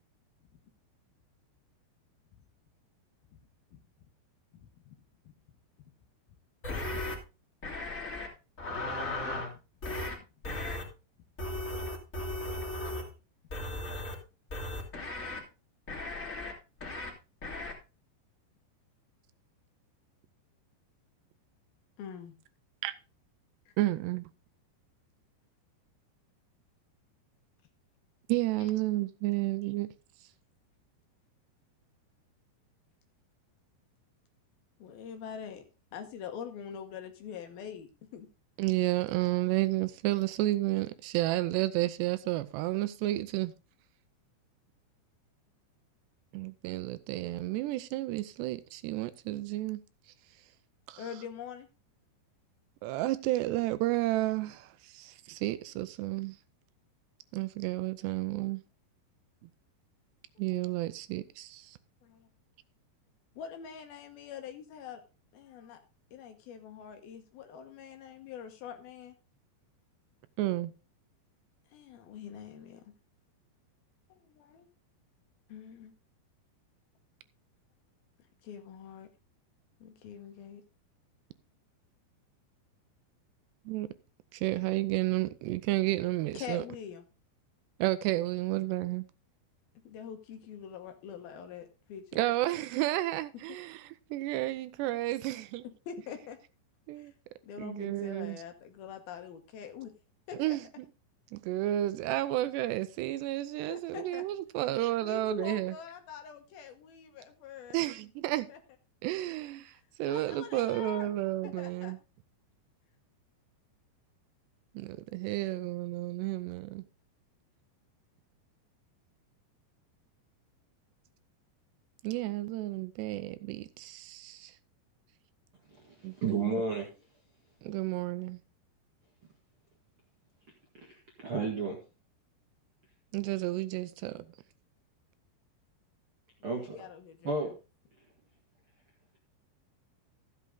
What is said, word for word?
Ừm. Ừm, ừm. Yeah, Well, everybody, I see the other one over there that you had made. Yeah, um, they done fell asleep and shit. I left that shit. I started falling asleep too. Then let that Mimi shouldn't be asleep. She went to the gym early morning. I think like around six or something. I forgot what time it was. Yeah, like six. What the man name is? They used to have. Damn, not it ain't Kevin Hart. It's what the other man name is? The short man. Hmm. Damn, what his name is? Mm. Kevin Hart. Kevin Gates. Shit, how you getting them? You can't get them mixed Cat up. Williams. Oh, Cat Williams. What about him? That whole Q Q look like, look like all that picture. Oh, girl, you crazy. They don't be tell her because I thought it was Cat Williams. Good. I woke up and seen this shit. I said, what the fuck going on there? I thought it was Cat Williams at first. So what the fuck going on, man? What the hell going on here, man? Yeah, I love them bad bitches. Good morning. Good morning. How you doing? Just we just talked. Okay. Oh.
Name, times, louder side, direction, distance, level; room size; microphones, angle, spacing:
voice 1, 3.7-4.1 9.4-9.5 22.0-22.4 23.7-23.8 28.6-28.7 34.8-35.7 35.9-38.3 51.0-51.7 60.4-60.8 62.0-62.3 63.4-65.0 65.3-65.8 66.1-69.1 71.7-72.8 74.1-74.7 75.5-75.9 78.4-79.1 79.8-80.6 86.3-87.0 89.8-92.2 95.9-96.4 97.0-97.1 97.4-99.9 100.3-100.6 103.7-104.2 105.0-107.8 108.5-108.6 110.1-111.1 111.6-111.9 136.4-137.5, left 8 dB, 70° left, 2.7 m, -44 dB
sound 1, 6.6-7.2 7.6-8.3 8.6-9.5 9.8-10.1 10.4-10.8 11.4-13.1 13.5-14.1 14.5-15.4 15.9-16.5 16.8-17.1 17.4-17.7, left 1 dB, 20° left, 2.7 m, -36 dB
voice 2, 23.8-24.3 28.3-29.9 38.6-43.5 46.3-49.8 50.9-51.0 52.8-56.4 57.3-58.6 60.4-61.8 70.4-70.7 83.7-83.9 84.3-86.6 87.8-89.0 92.1-95.6 96.9-97.1 97.6-98.4 100.4-100.6 101.3-105.7 107.7-108.5 109.0-109.7 110.0-112.0 114.7-116.8 122.0-124.5 126.0-126.6 127.6-128.4 133.1-134.3, right 16 dB, 80° right, 2.7 m, -31 dB
voice 3, 125.9-126.9 130.8-131.8 136.4-136.8 137.2-137.5, right 4 dB, 55° right, 1.5 m, -32 dB
14.0 x 8.3 x 3.8 m
omnidirectional pair, 5.0 m